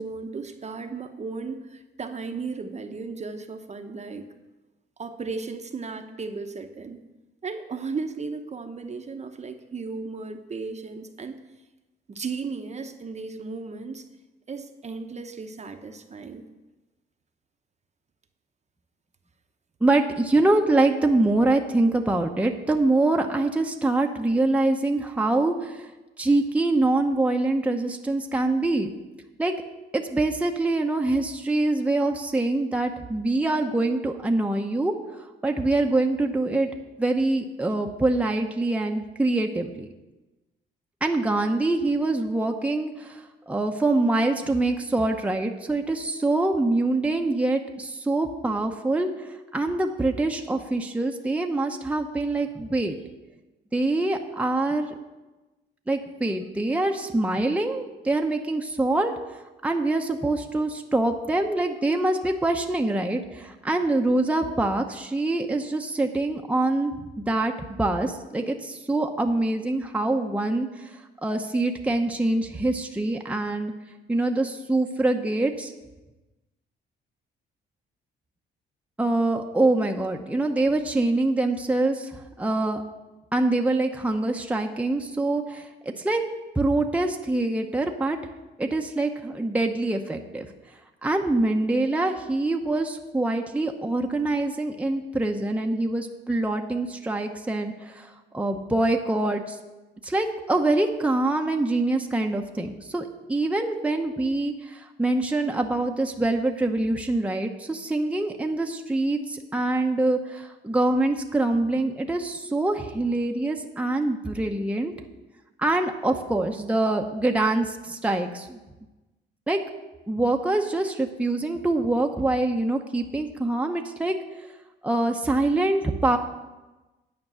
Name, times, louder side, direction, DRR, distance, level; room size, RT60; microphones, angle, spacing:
voice 1, 0.0-4.3 5.0-7.0 7.4-11.4 12.1-14.0 14.5-16.4, right 4 dB, 35° right, 6 dB, 0.9 m, -35 dB
voice 2, 19.8-25.8 26.2-28.9 29.4-29.5 29.9-34.9 35.4-36.7 37.0-39.9 41.0-43.2 43.5-49.1 49.5-53.0 53.7-54.9 55.9-59.1 59.6-67.5 67.8-70.7 71.2-73.7 74.1-75.7 79.0-82.8 83.3-86.2 86.6-88.2 88.6-90.5 91.0-98.1 98.3-99.6 100.0-114.9 115.6-118.6 119.5-119.6 120.1-124.2 124.8-126.2, right 2 dB, 5° right, 3 dB, 0.8 m, -24 dB
9.8 x 5.3 x 7.8 m, 1.1 s
cardioid pair, 90°, 20 cm